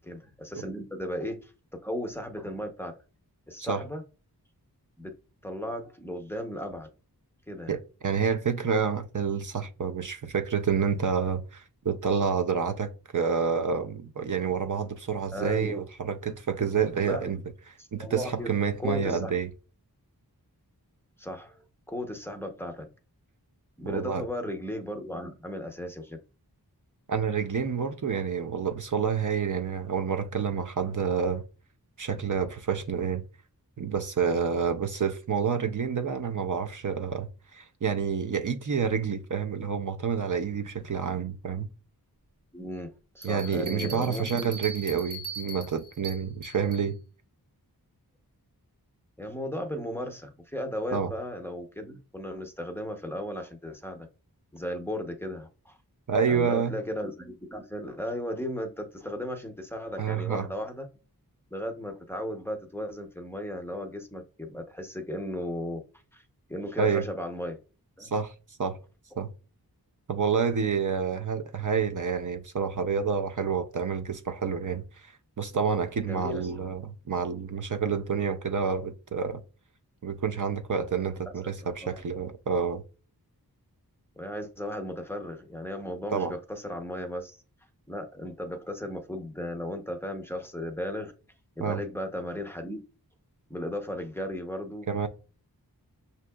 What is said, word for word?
كده اساس ان انت تبقى ايه، تقوي سحبة الميه بتاعتك. صح. السحبة بتطلعك لقدام لأبعد كده يعني. يعني هي الفكرة في الصحبة، مش في فكرة إن أنت بتطلع دراعاتك آه، يعني ورا بعض بسرعة إزاي ايوه، وتحرك كتفك إزاي، ده هي لا، أنت أنت هو بتسحب كده كمية قوة مية قد السحب. إيه. صح، قوة السحبة بتاعتك، بالإضافة والله بقى لرجليك برضو عن- عامل أساسي وكده. أنا الرجلين برضو يعني، والله بس والله هايل يعني، أنا أول مرة أتكلم مع حد آه، بشكل بروفيشنال يعني. بس آه، بس في موضوع الرجلين ده بقى أنا ما بعرفش آه، يعني يا إيدي يا رجلي، فاهم، اللي هو معتمد على إيدي بشكل عام، فاهم. امم صح، يعني مش يعني بعرف أشغل ممكن. رجلي قوي، ما تت... يعني مش فاهم ليه. يعني الموضوع بالممارسة، وفي أدوات طبعا. بقى لو كده كنا بنستخدمها في الأول عشان تساعدك، زي البورد كده. يعني ده أيوه. تلاقي كده زي بتاع فيل، أيوة دي ما أنت بتستخدمها عشان تساعدك، يعني واحدة آه. واحدة لغاية ما تتعود بقى تتوازن في المية، اللي هو جسمك يبقى تحس كأنه كأنه كده أيوه. خشب على المية. صح صح صح. طب والله دي آه، ه- هايلة يعني، بصراحة رياضة حلوة وبتعمل جسم حلو يعني. بس طبعا أكيد مع جميلة. ال... مع المشاغل الدنيا وكده بت... ما بيكونش عندك وقت إن أنت للأسف تمارسها اه، بشكل آه. وهي عايزة واحد متفرغ، يعني هي الموضوع مش طبعا. بيقتصر على المية بس، لا انت بيقتصر، المفروض لو انت فاهم شخص بالغ يبقى ليك آه. بقى تمارين حديد، بالإضافة للجري برضو. كمان.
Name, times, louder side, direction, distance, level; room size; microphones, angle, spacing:
voice 1, 0.0-3.0 3.5-4.0 5.0-5.2 5.4-6.9 7.5-7.8 15.3-15.8 17.0-17.3 17.8-18.5 18.8-19.3 21.2-22.9 23.8-26.2 42.5-44.6 49.2-54.1 54.5-55.8 56.3-60.9 61.5-65.8 66.1-66.2 66.5-67.6 68.0-68.1 76.1-76.7 81.2-81.5 81.8-82.0 84.2-87.4 87.9-91.1 91.6-92.8 93.5-94.9, left 1 dB, 5° left, 0.7 m, -36 dB
voice 2, 7.7-17.4 17.9-19.5 23.8-24.2 27.1-31.4 32.0-33.2 33.8-41.7 43.2-47.0 50.9-51.1 56.1-56.8 60.0-60.5 66.8-67.1 68.0-68.3 68.6-68.8 69.2-69.3 70.1-79.4 80.0-82.8 86.1-86.3 91.6-91.8 94.9-95.1, right 6 dB, 55° right, 0.5 m, -28 dB
sound 1, 43.2-46.9, right 2 dB, 80° right, 1.0 m, -40 dB
6.0 x 2.8 x 2.2 m
wide cardioid pair, 60°, 38 cm